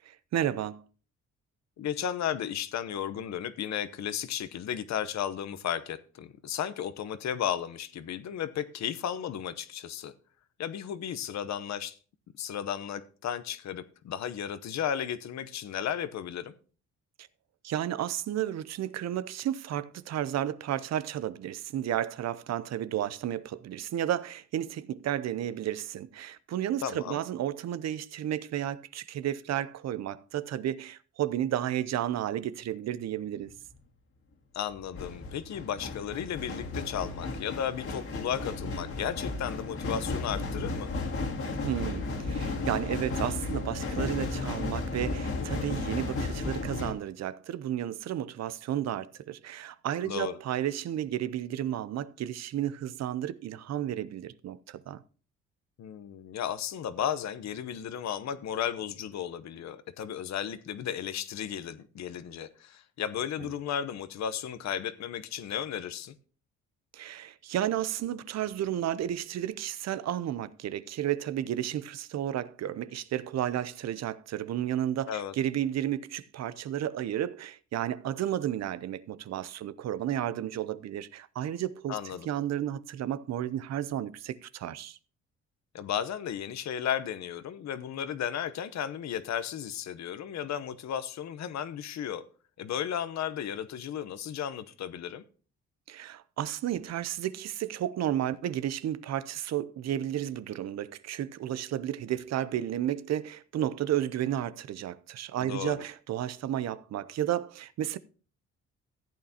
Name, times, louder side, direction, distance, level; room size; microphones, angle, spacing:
voice 1, 0.0-0.8 17.2-17.3 17.6-33.5 41.6-55.0 66.9-82.0 82.2-85.0 95.9-108.0, right 11 dB, 60° right, 0.6 m, -32 dB
voice 2, 1.8-10.1 10.6-12.0 12.4-16.5 26.8-27.2 34.5-40.9 50.0-50.4 55.8-66.1 75.1-75.3 81.9-82.3 85.7-92.2 92.6-95.2 105.4-105.7, left 9 dB, 65° left, 0.8 m, -34 dB
sound 1, 33.5-33.7 34.7-46.9, left 3 dB, 45° left, 2.1 m, -34 dB
14.5 x 8.6 x 2.8 m
cardioid pair, 90°, 30 cm